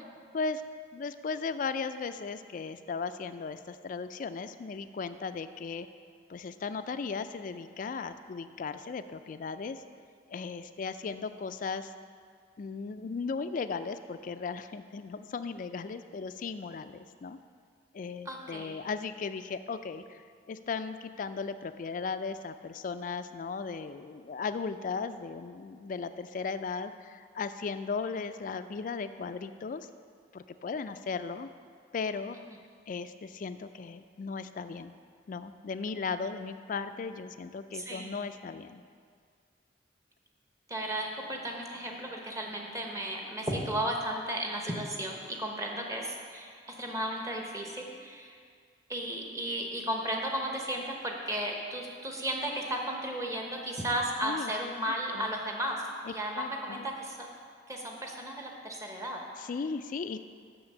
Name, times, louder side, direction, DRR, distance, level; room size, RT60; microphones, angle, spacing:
voice 1, 0.9-5.9 6.3-9.8 10.3-11.9 12.6-17.4 17.9-29.9 30.3-31.5 31.9-32.4 32.9-34.9 35.3-38.8 54.2-54.5 55.1-55.4 56.0-56.9 59.4-60.2, left 5 dB, 45° left, 11 dB, 0.3 m, -36 dB
voice 2, 18.2-18.8 37.7-38.1 40.7-48.3 48.9-57.2 57.7-59.2, right 1 dB, 15° right, 0 dB, 0.9 m, -34 dB
6.9 x 5.8 x 6.6 m, 2.1 s
head